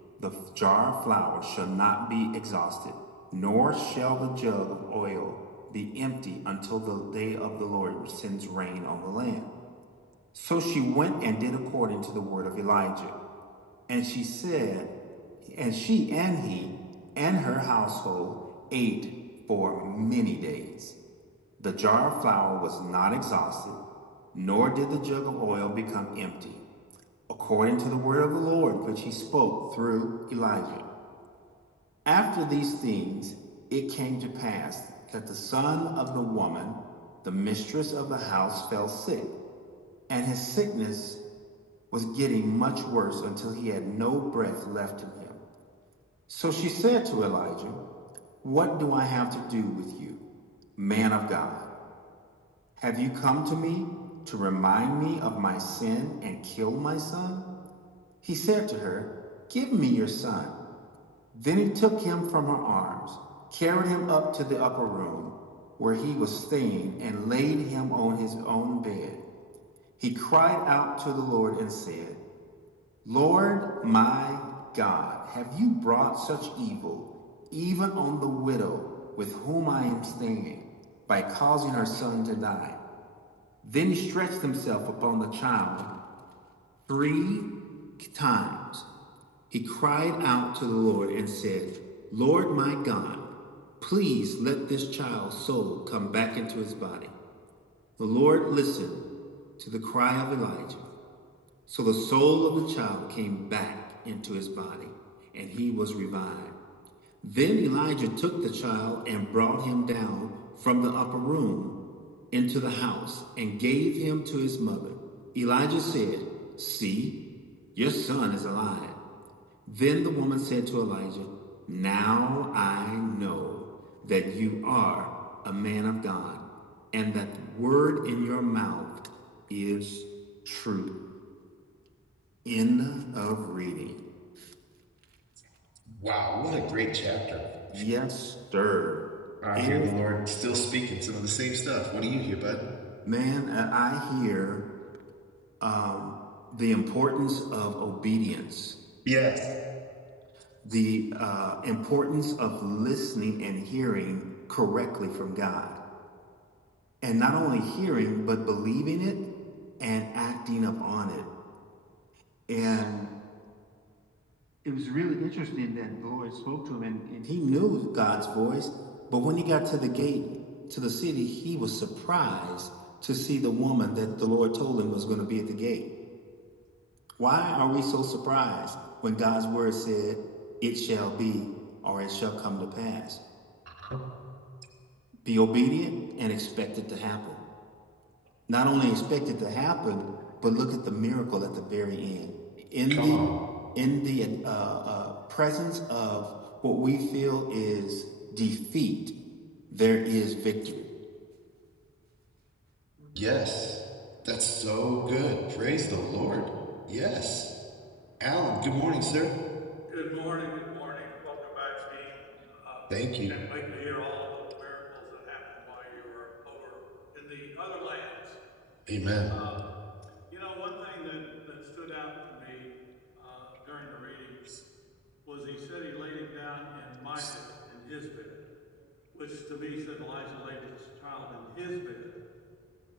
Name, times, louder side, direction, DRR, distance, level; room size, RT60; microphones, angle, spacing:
voice 1, 0.2-2.9 3.3-5.3 5.7-9.4 10.3-13.1 13.9-14.9 15.5-16.7 17.2-18.4 18.7-19.1 19.5-20.9 21.6-23.8 24.3-26.6 27.3-30.8 32.1-33.3 33.7-34.8 35.1-36.8 37.2-39.3 40.1-41.2 41.9-45.3 46.3-47.8 48.4-50.2 50.8-51.7 52.8-53.9 54.3-57.4 58.2-59.1 59.5-60.5 61.3-63.2 63.5-65.3 65.8-69.2 70.0-72.2 73.0-77.1 77.5-78.9 79.2-80.6 81.1-82.8 83.6-85.9 86.9-87.5 88.1-88.8 89.5-91.7 92.1-93.2 93.8-97.1 98.0-99.0 99.6-100.7 101.7-103.8 104.0-104.9 105.3-106.5 107.2-110.3 110.6-111.7 112.3-114.9 115.3-116.2 116.6-117.1 117.8-118.9 119.7-121.3 121.7-123.7 124.0-125.1 125.4-126.4 126.9-128.9 129.5-130.0 130.5-130.9 132.4-134.0 137.7-139.1 139.6-139.9 143.0-144.6 145.6-146.1 146.5-148.8 150.6-155.7 157.0-159.2 159.8-161.3 162.5-163.1 164.6-168.7 169.1-170.4 170.7-172.7 173.0-175.9 177.2-178.7 179.0-180.2 180.6-181.5 181.8-183.2 185.3-187.4 188.5-190.1 190.4-192.3 192.7-193.3 193.8-196.3 196.6-198.0 198.3-199.0 199.7-200.9 203.0-203.2, right 2 dB, 50° right, 6 dB, 1.3 m, -28 dB
voice 2, 135.9-137.4 137.7-137.8 139.4-142.6 149.1-149.4 162.6-162.8 183.7-184.0 192.9-193.3 203.2-203.8 204.2-206.5 206.9-207.5 208.2-209.3 212.9-213.3 218.9-219.3 224.5-224.6 227.2-227.3, right 2 dB, 80° right, 1 dB, 3.4 m, -29 dB
voice 3, 203.9-204.3 206.9-207.0 207.7-208.2 209.7-212.9 213.3-216.8 217.1-218.4 219.3-219.6 220.3-221.2 221.5-222.7 223.2-224.4 225.3-228.4 229.1-232.1, left 1 dB, 85° left, -3 dB, 4.9 m, -41 dB
18.5 x 16.5 x 8.4 m, 2.3 s
head